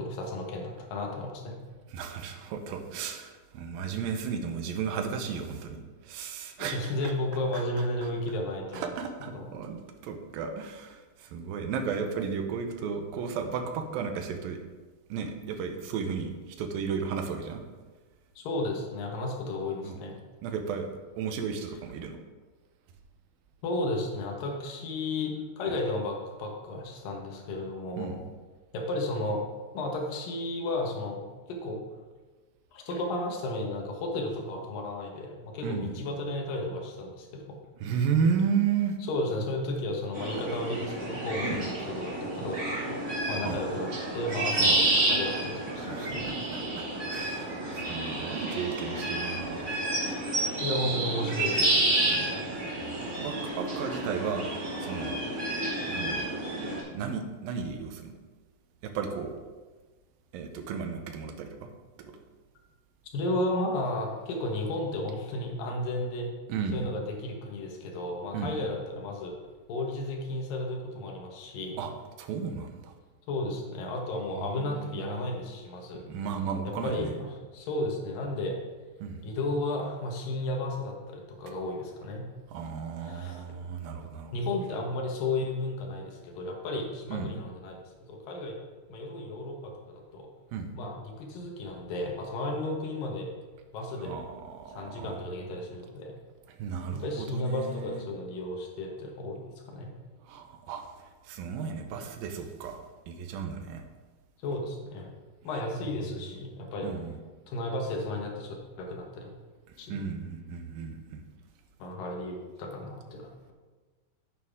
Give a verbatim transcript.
ふたつの件だったかなと思いますね。なるほど。真面目すぎても自分が恥ずかしいよ本当に。全然僕は真面目な領域ではないと本当か。すごい。なんかやっぱり旅行行くとこうさ、バックパッカーなんかしてるとね、やっぱりそういうふうに人といろいろ話すわけじゃん。そうですね、話すことが多いですね。なんかやっぱり面白い人とかもいるの？そうですね、私海外でもバックパッカーしてたんですけれども、うん、やっぱりその、まあ、私はその結構人と話すためになんかホテルとかは泊まらないで、まあ、結構道端で寝たりとかしてたんですけど、うん、そうですね、そういう時はその、まあ、言い方悪いですけど、ホームの人とか、まあ、仲良くして、まあ、朝の経験してる。いや、本当に面白いです。バックパッカー自体はその何何で移動するの？やっぱりこう、えーと、車に乗っけてもらったりとかってこと？それはまあ結構日本って本当に安全でそういうのができる国ですけど、うん、まあ、海外だったらまず法律で禁止されることもありますし、あ、そうなんだ。そうですね。あとはもう危なくてやらないですし、まず。まあまあやっぱりそうですね。なんで、うん、移動はまあ深夜バスだったりとかが多いですかね。ああ、なるほどなるほど。日本ってあんまりそういう文化ないですけど、やっぱり島国なのでないですけど、うん、海外、まあ、特にヨーロッパとかだと、うん、まあ陸続きなので、まあ、隣の国までバスでさんじかんとかで行けたりするので、なるほど、ね。深夜バスとかでそういうの利用してっていうのが多いんですかね。あ、すごいね。バスでそっか、行けちゃうんだね。そうですね。まあ安いですし、やっぱり隣バスで隣になってちょっと高くなったりし、うんうんうんうん、まあ入り豊かなっていうのは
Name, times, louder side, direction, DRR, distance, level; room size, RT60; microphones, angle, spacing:
voice 1, 0.0-1.6 6.6-8.9 9.3-9.5 18.4-20.2 23.6-28.1 28.7-29.4 29.7-31.2 31.5-31.8 32.7-37.6 39.1-43.0 43.3-46.5 50.6-52.4 63.1-66.3 66.7-69.4 69.7-71.8 73.3-76.0 76.6-77.3 77.5-78.6 79.2-82.3 83.0-83.6 84.3-87.8 88.1-88.6 88.9-90.3 90.7-93.3 93.7-94.1 94.7-96.1 96.9-99.9 104.4-105.1 105.4-106.9 107.5-109.3 109.8-110.0 111.8-113.5, left 2 dB, 75° left, 1 dB, 3.0 m, -33 dB
voice 2, 1.9-7.1 7.5-8.1 8.7-14.6 15.1-17.6 19.2-19.3 19.8-20.0 20.4-20.9 21.2-22.2 25.7-25.8 28.0-28.2 35.6-36.0 37.8-39.0 41.4-41.6 43.4-43.6 44.6-44.8 45.8-49.7 52.6-55.3 55.9-56.3 56.9-58.1 58.8-59.4 60.3-61.7 62.0-62.2 66.5-66.9 68.3-68.5 71.8-71.9 72.2-73.0 74.4-75.3 76.1-77.1 79.0-79.2 82.5-84.4 87.1-87.4 90.5-90.7 94.0-95.4 96.5-98.0 100.2-103.8 106.2-106.3 106.8-107.2 109.9-111.2, right 6 dB, 85° right, 5 dB, 2.6 m, -34 dB
sound 1, 40.1-56.8, right 2 dB, 30° right, 1.6 m, -30 dB
9.4 x 8.8 x 3.7 m, 1.3 s
omnidirectional pair, 4.1 m